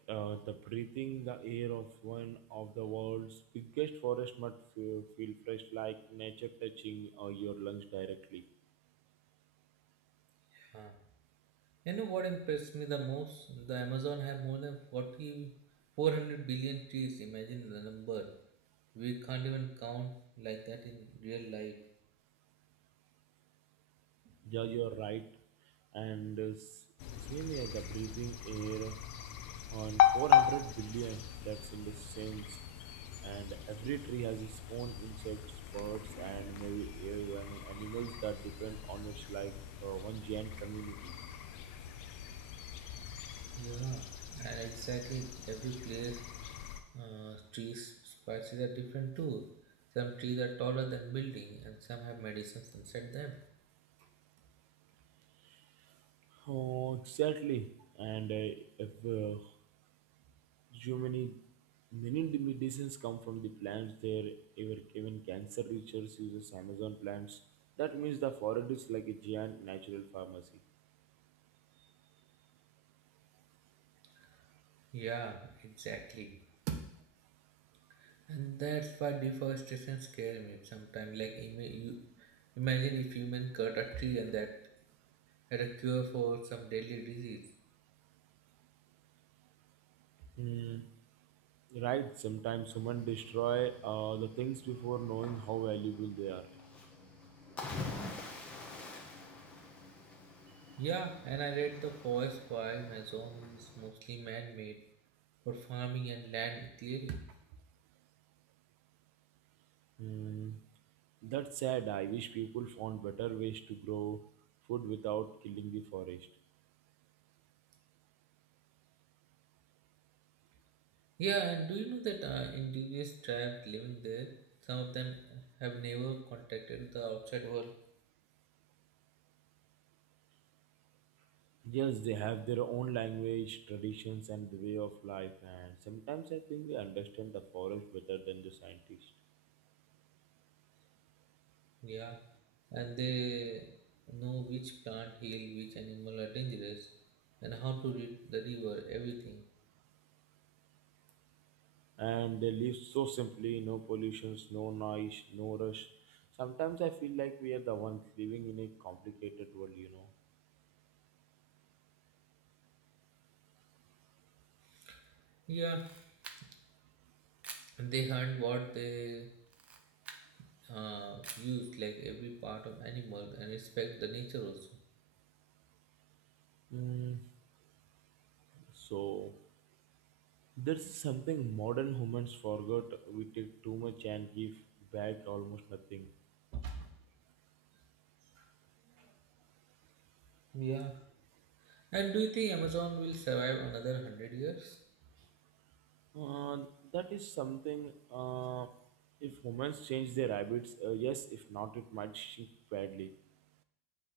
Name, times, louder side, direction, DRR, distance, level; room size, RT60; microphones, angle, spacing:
voice 1, 0.1-3.3 3.5-8.4 24.4-25.2 25.9-26.6 27.3-28.9 29.7-31.2 31.4-32.4 33.2-35.4 35.7-39.5 39.8-41.1 56.4-57.7 58.0-59.4 60.7-61.4 61.9-67.4 67.8-70.4 90.4-90.9 91.7-96.4 110.0-110.6 111.2-114.2 114.7-116.2 131.6-139.1 152.0-155.9 156.4-160.1 176.7-177.2 178.6-179.3 180.6-184.5 184.9-186.1 196.1-196.7 196.9-198.7 199.2-203.1, right 12 dB, 75° right, 13 dB, 0.5 m, -38 dB
voice 2, 10.5-10.9 11.8-15.5 16.0-18.3 18.9-21.7 43.6-46.2 46.9-49.4 49.9-53.4 74.9-76.3 76.7-76.8 78.0-84.5 85.5-87.4 100.7-104.8 105.5-107.2 121.2-124.3 124.6-127.7 141.8-142.2 142.7-143.7 144.1-146.9 147.4-149.4 164.9-165.0 165.5-166.0 167.8-169.3 170.6-174.6 186.6-186.9 189.0-189.1 190.5-191.0 191.9-194.7, right 7 dB, 55° right, 6 dB, 0.8 m, -38 dB
sound 1, 27.0-46.8, left 11 dB, 65° left, 0.6 m, -37 dB
Cricket / Waves surf, 92.7-103.9, left 3 dB, 15° left, 1.0 m, -48 dB
Camera, 165.5-166.7 167.4-167.7 169.4-170.3 171.2-171.6, right 5 dB, 15° right, 0.5 m, -49 dB
8.2 x 3.2 x 5.8 m, 0.75 s
cardioid pair, 170°, 8 cm